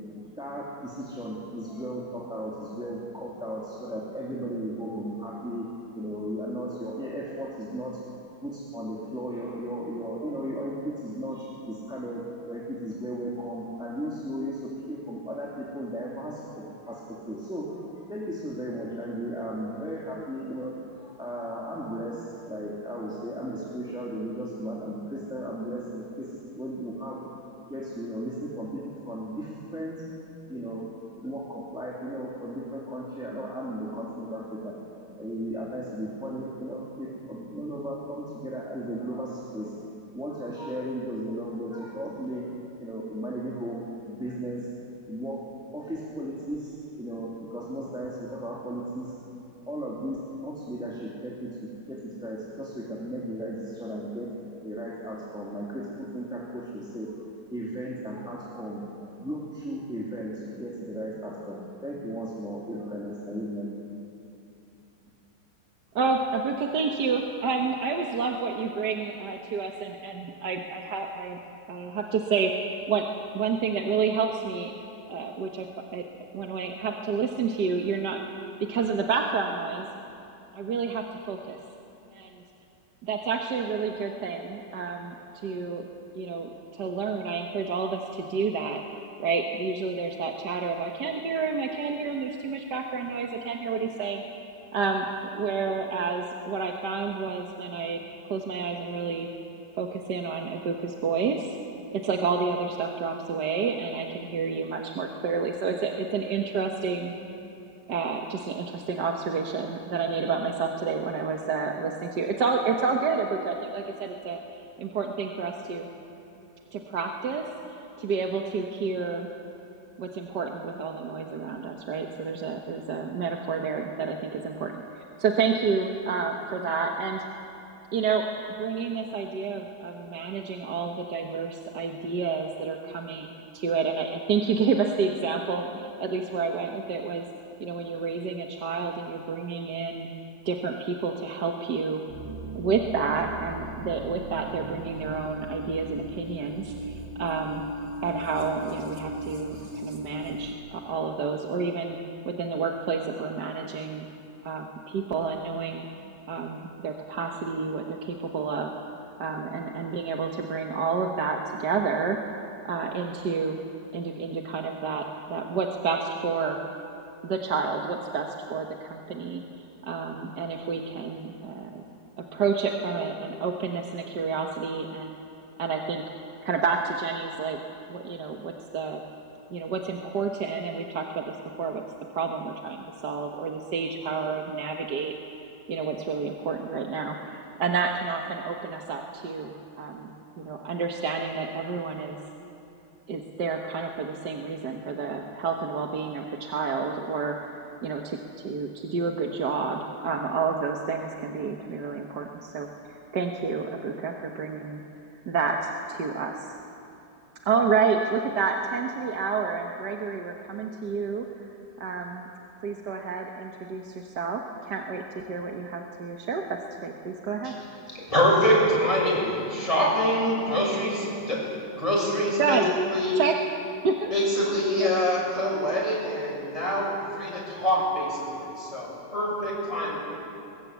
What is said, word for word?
That decision is well thought out, is well carved out, so that everybody will go home happy. You know, you are not your e- effort is not put on the floor. Your your your you know your input is not discarded. Your input is well welcome, and you also you also hear from other people diverse pe- perspectives. So thank you so very much, Andy. I'm very happy. You know, uh, I'm blessed. Like I would say, I'm a spiritual religious man. I'm a Christian. I'm blessed in the cases when you have get to you know listen from people from different you know, walk of life, you know, from different country. I know I'm in the continent of Africa. And we are nice to be funny, you know, people from all over come together as a global space. What you're sharing goes a long way to hopefully, you know, managing home, business, work, office politics, you know, because most times we talk about politics, all of this helps leadership get it to get it right, just so we can make the right decision and get the right outcome. My critical thinker coach will say, event and outcome. Look through events to get the right outcome. Thank you once more, good friends. I will Oh, Abuka, thank you. Um, I always love what you bring uh, to us, and, and I, I, have, I uh, have to say, one, one thing that really helps me, uh, which I, I, when I have to listen to you, you're not, because of the background noise, I really have to focus. And that's actually a really good thing um, to, you know, to learn. I encourage all of us to do that, right? Usually there's that chatter of, I can't hear him, I can't hear him, there's too much background noise, I can't hear what he's saying. Um, whereas what I found was when I close my eyes and really focus in on Ibuka's voice, it's like all the other stuff drops away and I can hear you much more clearly. So it's, a, it's an interesting, uh, just an interesting observation that I made about myself today when I was uh, listening to you. It's all, it's all good, Ibuka. I think, like I said, it's an important thing for us to, to practice, to be able to hear what's important with all the noise around us, right? So there's a there's a metaphor there that I think is important. So thank you uh, for that. And, you know, bringing this idea of, of managing all the diverse ideas that are coming to it, and I, I think you gave us the example, at least where I went with it, was, you know, when you're raising a child and you're bringing in different people to help you with that, and that with that they're bringing their own ideas and opinions, um, and how, you know, we have to manage all of those, or even within the workplace if we're managing um, people and knowing um, their capacity, what they're capable of, um, and, and being able to bring all of that together uh, into, into into kind of that, that what's best for the child, what's best for the company, um, and if we can uh, approach it from a, an openness and a curiosity, and, and I think kind of back to Jenny's, like, what, you know, what's the you know, what's important, and we've talked about this before, what's the problem we're trying to solve, or the sage power to navigate, you know, what's really important right now. And that can often open us up to, um, you know, understanding that everyone is, is there kind of for the same reason, for the health and well-being of the child, or, you know, to, to, to do a good job. Um, all of those things can be, can be really important. So thank you, Ibuka, for bringing that to us. All right, look at that, ten to the hour, and Gregory, we're coming to you. Um, please go ahead, introduce yourself. Can't wait to hear what you have to share with us today. Please go ahead. Perfect timing. Shopping, groceries, groceries. Done. Check. Basically uh, poetic, and now free to talk, basically. So perfect timing.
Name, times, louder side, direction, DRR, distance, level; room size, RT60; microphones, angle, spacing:
voice 1, 0.1-5.7 5.9-8.0 8.4-26.3 26.6-30.0 30.5-30.9 31.1-34.8 35.2-39.7 40.1-42.5 42.8-44.7 45.1-45.4 45.7-49.1 49.7-54.3 54.6-57.1 57.5-63.8, right 1 dB, ahead, -5 dB, 3.0 m, -35 dB
voice 2, 65.9-71.4 71.7-73.1 73.3-74.7 75.1-76.0 76.3-78.2 78.6-79.9 80.5-81.6 82.1-82.4 83.0-85.9 86.1-94.2 94.7-98.0 98.3-99.3 99.8-101.5 101.9-107.1 107.9-114.4 114.8-115.9 116.7-117.5 118.0-119.3 120.0-124.8 125.2-127.2 127.9-128.3 128.6-137.2 137.6-140.1 140.4-142.0 142.5-147.6 148.0-152.0 152.2-154.1 154.4-155.8 156.3-158.7 159.2-162.2 162.6-163.6 163.9-166.6 167.2-171.8 172.2-175.2 175.6-176.0 176.4-177.6 177.9-179.0 179.5-181.8 182.1-185.1 185.7-190.1 190.4-192.2 193.1-197.3 197.8-204.8 205.3-206.5 207.4-211.5 211.8-212.3 212.6-217.5 222.4-222.7 223.1-223.3 223.8-224.1 224.8-224.9, right 5 dB, 65° right, 2 dB, 1.8 m, -29 dB
sound 1, 142.1-150.5, right 1 dB, 20° right, 2.2 m, -37 dB
voice 3, 218.1-221.4 221.8-222.6 222.9-223.2 224.1-230.0, equal, 15° left, -5 dB, 7.1 m, -25 dB
22.0 x 21.0 x 8.2 m, 2.8 s
omnidirectional pair, 2.0 m